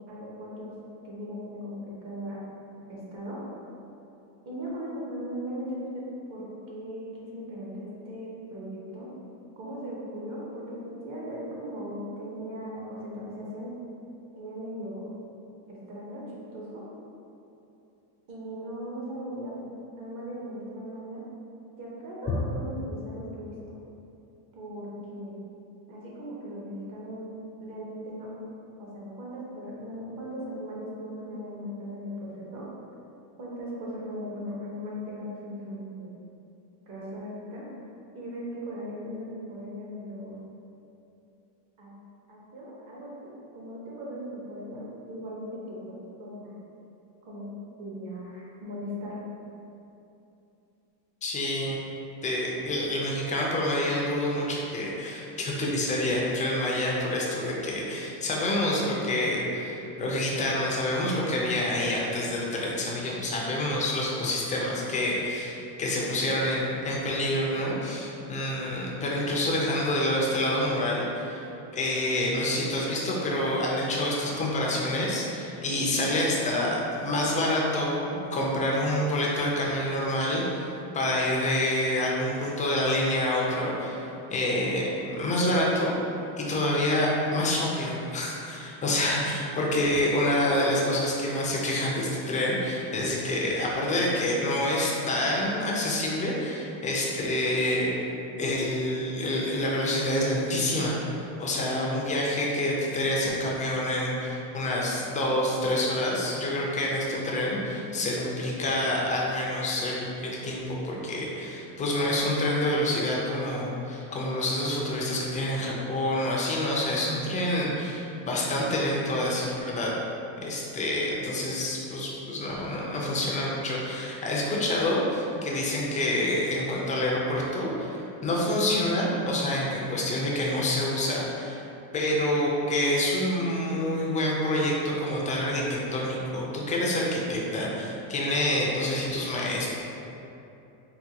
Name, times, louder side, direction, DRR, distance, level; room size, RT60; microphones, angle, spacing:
voice 1, 0.1-0.7 1.0-2.4 2.9-3.4 4.4-6.0 6.3-9.1 9.6-13.7 14.3-15.1 15.7-16.8 18.3-19.6 20.0-21.2 21.8-23.5 24.5-25.3 25.9-27.3 27.6-28.3 28.8-32.6 33.4-36.1 36.9-37.6 38.1-40.3 41.8-41.9 42.3-46.5 47.2-47.4 47.8-49.2, equal, 50° right, -5 dB, 0.9 m, -38 dB
voice 2, 51.2-51.8 52.2-71.5 71.7-85.9 86.4-97.9 98.4-119.9 120.4-131.6 131.9-139.7, left 1 dB, 20° left, -3 dB, 0.3 m, -27 dB
4.6 x 2.2 x 2.7 m, 2.8 s
cardioid pair, 130°, 44 cm